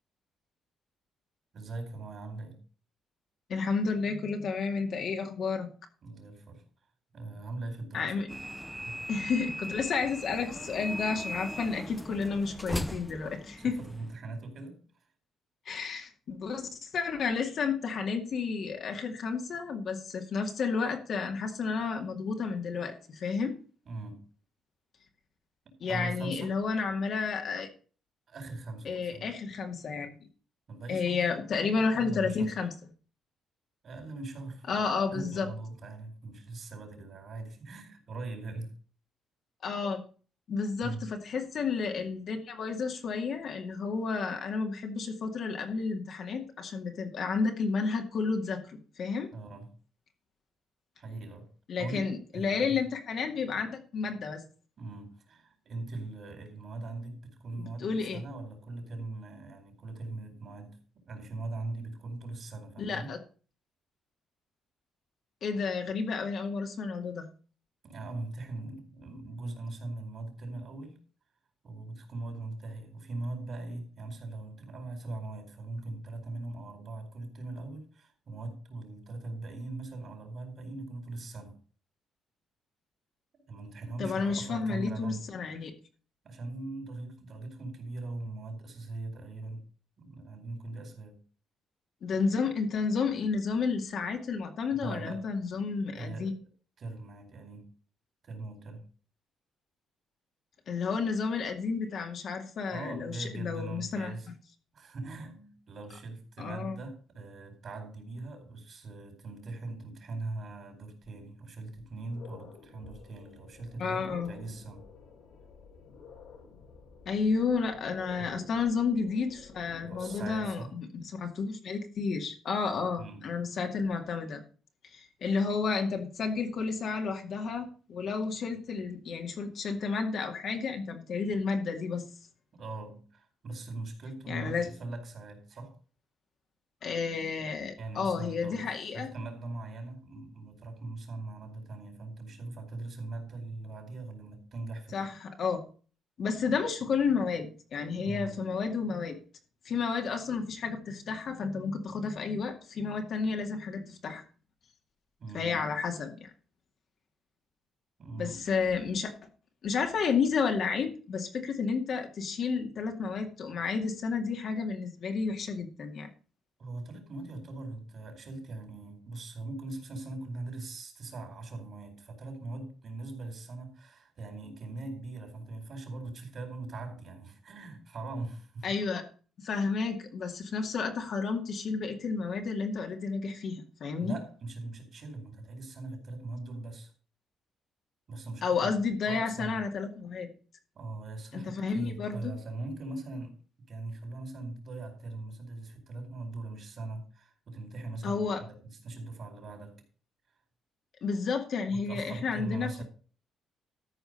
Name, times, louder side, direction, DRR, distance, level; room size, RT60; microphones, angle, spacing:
voice 1, 1.5-2.6 6.0-6.6 7.1-8.1 8.9-9.6 13.6-14.8 23.8-24.2 25.6-26.6 28.3-29.3 30.7-31.2 32.0-32.5 33.8-38.7 40.8-41.0 49.3-49.7 51.0-51.5 51.8-52.8 54.8-63.1 67.8-71.0 71.6-81.6 83.5-85.2 86.2-89.6 90.0-91.2 94.8-95.2 95.9-96.4 96.8-97.7 98.2-98.8 102.7-104.3 104.7-114.8 118.2-118.4 119.7-120.7 123.0-123.2 132.5-135.7 137.8-138.7 138.9-145.1 148.0-148.4 155.2-155.6 158.0-158.6 166.6-178.7 184.0-186.9 188.1-188.7 189.1-189.6 190.7-193.4 193.7-199.7 201.7-202.8, right 2 dB, 55° right, 3 dB, 4.5 m, -41 dB
voice 2, 3.5-5.7 7.9-8.3 9.1-13.8 15.7-23.5 25.8-27.7 28.9-30.2 30.9-32.7 34.7-35.5 39.6-40.0 40.5-40.9 41.3-49.3 51.7-54.4 57.6-58.2 62.8-63.2 65.4-67.3 84.0-85.7 92.0-96.3 100.7-104.1 106.4-106.8 113.8-114.3 117.1-120.9 121.1-124.4 124.9-132.0 134.3-134.7 136.8-139.1 144.9-145.6 146.2-149.2 149.7-154.2 155.3-156.3 158.2-159.1 159.6-166.1 178.6-179.0 179.4-184.2 188.4-190.3 191.3-192.3 198.0-198.4 201.0-202.7, left 5 dB, 60° left, 4 dB, 2.2 m, -31 dB
sound 1, 8.3-14.1, equal, ahead, 0.6 m, -38 dB
sound 2, 111.8-120.5, left 6 dB, 80° left, 3.9 m, -52 dB
13.5 x 5.2 x 6.6 m, 0.39 s
cardioid pair, 90°, 0 cm